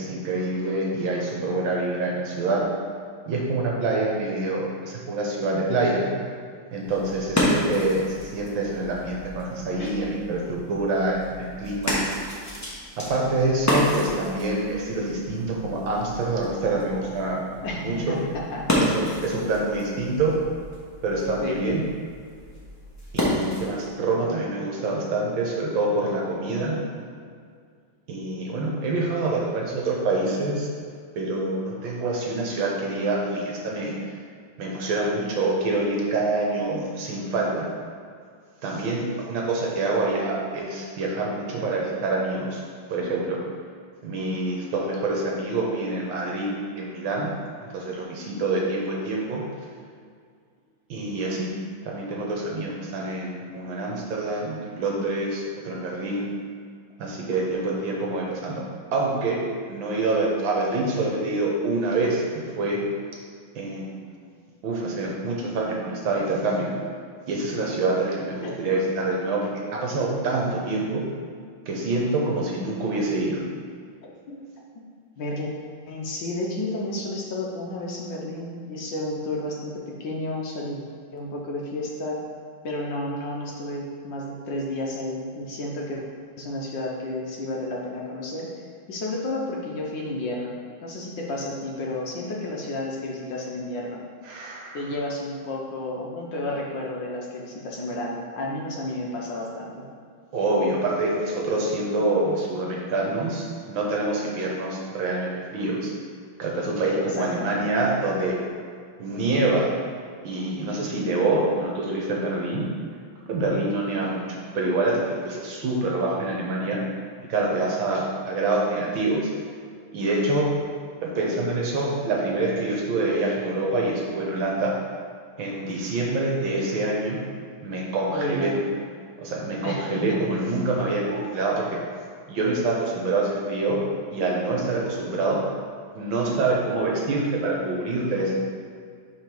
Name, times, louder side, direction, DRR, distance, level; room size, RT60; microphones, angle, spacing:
voice 1, 0.0-2.6 3.3-6.1 6.7-12.0 13.0-17.4 17.8-18.2 18.8-20.3 21.0-21.8 23.1-26.8 28.1-30.7 31.1-33.9 34.6-37.7 38.6-42.6 42.9-43.4 44.0-46.5 46.8-47.3 47.7-49.4 50.9-51.5 51.8-56.3 57.0-58.6 58.9-59.4 59.7-62.8 63.5-64.1 64.6-66.7 67.3-71.0 71.7-73.4 94.2-94.8 100.3-105.9 106.4-108.4 109.0-109.7 110.2-112.6 113.3-114.2 114.5-116.8 117.3-119.3 119.9-120.5 121.0-124.7 125.4-127.2 127.6-128.5 129.2-131.8 132.3-133.8 134.1-135.4 135.9-138.3, right 2 dB, 70° right, -2 dB, 1.7 m, -26 dB
sound 1, 6.7-23.9, equal, 10° left, 0.8 m, -31 dB
voice 2, 7.3-7.7 9.8-9.9 17.6-18.6 19.0-19.2 21.4-21.7 26.5-26.7 68.4-68.5 74.3-74.5 74.7-74.9 75.2-75.5 75.9-80.8 81.1-82.2 82.6-86.0 86.4-90.5 90.8-94.0 94.7-99.8 106.9-107.7 128.1-128.6 129.6-130.3, left 1 dB, 65° left, -2 dB, 1.4 m, -31 dB
5.1 x 4.0 x 5.9 m, 2.1 s
omnidirectional pair, 2.3 m